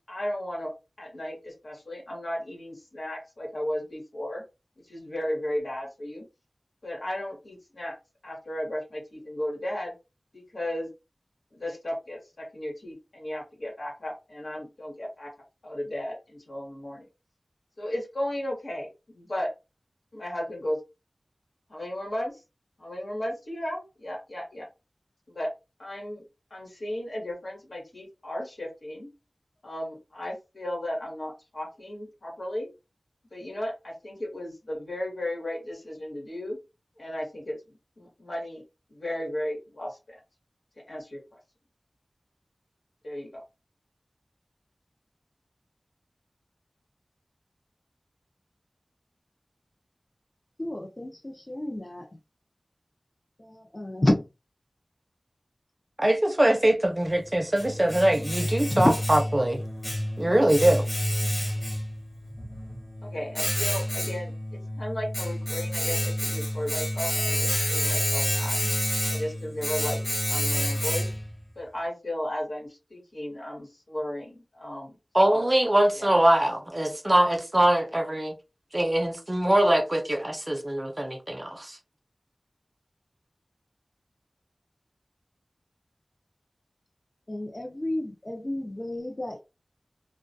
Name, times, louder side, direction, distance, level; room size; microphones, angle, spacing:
voice 1, 0.1-0.7 1.0-4.4 4.8-6.2 6.8-8.0 8.2-9.9 10.3-10.9 11.5-15.3 15.6-17.1 17.8-19.5 20.1-20.8 21.7-22.4 22.8-24.7 25.3-25.5 25.8-26.2 26.5-29.1 29.6-32.7 33.3-36.6 37.0-38.6 38.9-40.2 40.8-41.2 43.0-43.4 63.0-68.6 69.1-70.0 70.3-71.1 71.6-75.0 75.3-75.4 76.0-76.1, left 1 dB, 80° left, 1.1 m, -35 dB
voice 2, 50.6-52.1 53.5-54.2 58.7-58.9 87.3-89.4, left 1 dB, 35° left, 0.5 m, -29 dB
voice 3, 56.0-59.6 60.2-60.9 75.1-78.4 78.7-81.8, right 1 dB, 30° right, 0.5 m, -23 dB
Domestic sounds home sounds, 57.0-71.4, equal, 15° left, 0.8 m, -29 dB
2.2 x 2.2 x 2.6 m
wide cardioid pair, 50°, 0 cm